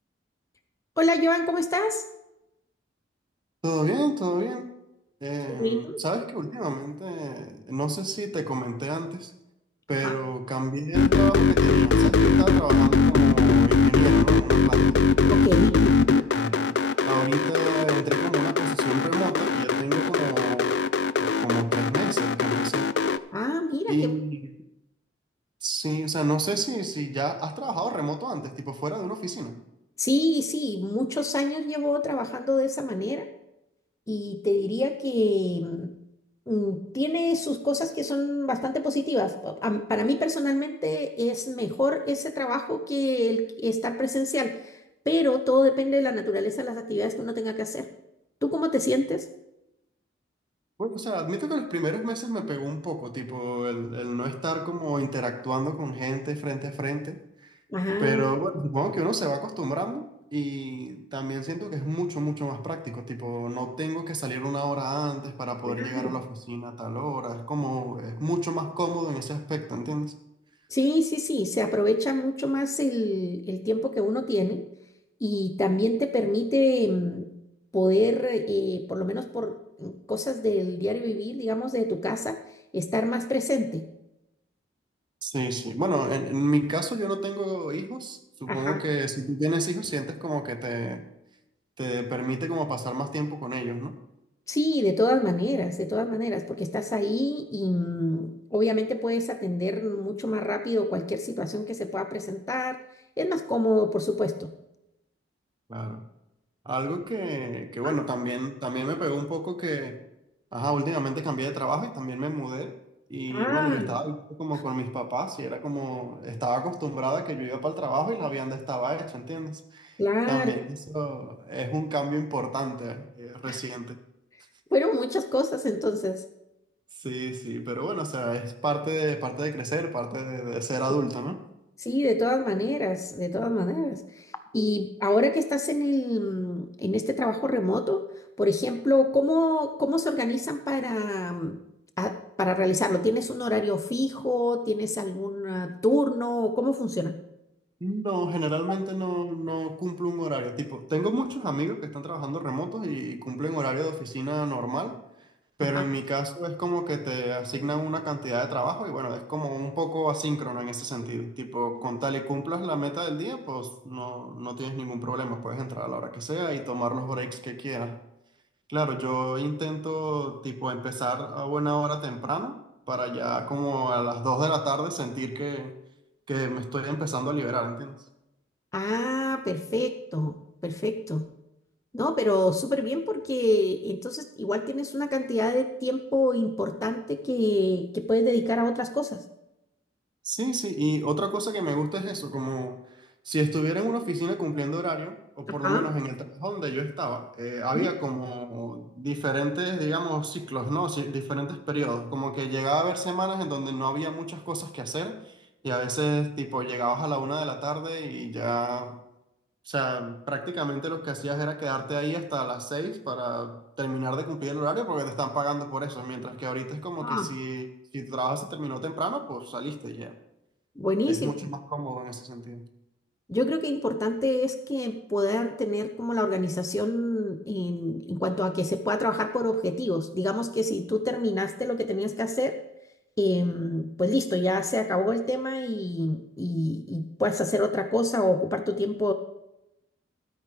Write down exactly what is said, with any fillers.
Hola Joan, ¿cómo estás? Todo bien, todo bien. Qué Eh, lindo. sabes que últimamente, no sé si te comenté antes, Ajá. pero cambié el trabajo que tenía. Sabes que yo estaba trabajando como ingeniero, ¿no? En una planta. Ok. Ahorita entré como una posición remota y ya tengo como, como tres meses que empecé. Ah, mira, qué... Y sí, o sea, no sé si, si ya has trabajado remoto antes, tipo fuera de una oficina. Sí, sí, muchos años llevo trabajando de esa manera y te diría que mm, tiene sus cosas que son bastante positivas. A- Para mí personalmente es mejor ese trabajo que el estar presencial, pero todo depende de la naturaleza de las actividades que uno tenga que hacer. ¿Tú cómo te sientes? Bueno, o sea, admito que los primeros meses me pegó un poco, tipo el, el no estar como interactuando con gente frente a frente. Pero Ajá. bueno, supongo que uno se va acostumbrando y también siento que es mucho, mucho más práctico. Tipo, no tengo que salir una hora antes para poder llegar a la Claro. oficina a tal hora. Es como, es mucho más cómodo en ese aspecto, ¿entiendes? Sí, sí, sí, se aprovecha mucho más el, el tiempo que uno tiene y también te permite mm, poder, eh, por lo menos por cosas del diario vivir, digamos, de tu casa, estar más presente. Sí, sí. Bueno, en, en mi caso yo no tengo hijos. Supongo Ajá. que si tú tienes hijos sientes como que te, te permite como pasar más tiempo con ellos, ¿no? Sí, de todas maneras, de todas maneras, porque estás ahí y mm, obviamente puedes atender mucho más rápido cualquier situación que se pueda presentar. Es más cómodo, por supuesto. Claro. Algo que, que bueno, Ah, también, también me pegó un poco que, ajá, últimamente cambié de trabajo y también me mudé. Y bueno, yo ah, estaba viviendo como con mis papás y era como, estaba acostumbrada a que yo iba para el trabajo y la vianda estaba hecha, ¿entiendes? También claro. eso es un cambio importante, eh, reciente. Fueron muchas cosas entonces. Sí, sí, pero bueno, o sea, es parte de, parte de crecer, parte de, de ser adulto, ¿no? Sí, de todas maneras, de todas maneras. Y ahora que estás en el, en este trabajo remoto, por ejemplo, ¿cómo, cómo se organizan para, mm, a- para realizarlo? ¿Tienes un horario fijo? ¿Tienes algún ah, turno? ¿Cómo funciona? No, generalmente no, no cumplo un horario. Tipo, tengo muchos amigos que están trabajando remotos y cumplen horario de oficina normal, pero en Ajá. mi caso es como que te asignan una cantidad de trabajo y bueno, es como un poco asíncrono en ese sentido. Tipo, con tal y cumplas la meta del día, pues no, no tienes ningún problema. Puedes entrar a la hora que sea y tomar los breaks que quieras. Claro, yo intento tipo empezar a buena hora temprano para ya como a las dos de la tarde sentir que, que me estoy empezando a liberar, ¿entiendes? Ah, perfecto, perfecto. No, pero súper bien porque entonces igual tienes una cantidad de tiempo importante que, que puedes dedicar a otras cosas. Sí, sí, y otra cosa que me gusta es eso, como si estuviera en una oficina cumpliendo horario, o por lo Ajá. menos en el trabajo donde yo estaba, eh, había como diferentes, digamos, ciclos, ¿no? Sí, diferentes periodos, como que llegaba a haber semanas en donde no había muchas cosas que hacer y a veces, tipo, llegabas a la una de la tarde y ya, o sea, prácticamente lo que hacías era quedarte ahí hasta las seis para terminar de cumplir el horario porque te están pagando por eso, mientras que ahorita es como que Ah, si, si tu trabajo se terminó temprano, pues saliste ya. Es buenísimo. mucho más cómodo en ese sentido. Yo creo que importante es que puedan tener como la organización en, en cuanto a que se pueda trabajar por objetivos. Digamos que si tú terminaste lo que tenías que hacer, em, pues listo, ya se acabó el tema y, y, y puedes hacer otra cosa o ocupar tu tiempo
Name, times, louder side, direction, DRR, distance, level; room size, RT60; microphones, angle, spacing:
voice 1, 1.0-2.0 5.6-6.0 9.9-10.1 15.3-15.8 23.3-24.1 30.0-33.3 34.1-36.0 36.5-44.8 45.1-47.9 48.4-49.3 57.7-58.2 65.7-66.2 70.7-74.6 75.2-77.3 77.7-82.4 82.7-83.8 88.5-88.8 94.5-102.8 103.2-104.5 107.8-108.0 113.3-114.0 120.0-120.5 123.5-123.6 124.7-126.2 131.8-134.3 134.5-138.0 138.4-141.6 142.0-147.1 155.6-155.8 178.7-180.4 180.6-181.2 181.9-189.2 195.6-195.9 197.7-197.9 217.0-217.3 220.8-221.3 223.3-232.6 233.2-239.1, left 1 dB, 20° left, 8 dB, 0.6 m, -26 dB
voice 2, 3.6-4.7 5.2-9.3 9.9-15.0 16.3-16.8 17.0-20.7 21.2-22.9 23.9-24.5 25.6-29.6 50.8-57.5 58.0-70.1 85.2-91.0 91.8-94.0 105.7-106.1 106.7-110.0 110.5-112.7 113.1-120.0 120.3-124.0 127.0-131.4 147.8-155.0 155.6-168.0 168.7-172.6 172.9-175.7 176.3-177.9 190.2-205.3 205.6-209.0 209.7-217.7 217.9-220.1 221.1-222.7, right 1 dB, 25° right, 9 dB, 0.9 m, -30 dB
sound 1, 10.9-23.2, left 4 dB, 70° left, 0.4 m, -20 dB
13.5 x 13.0 x 3.4 m, 0.89 s
head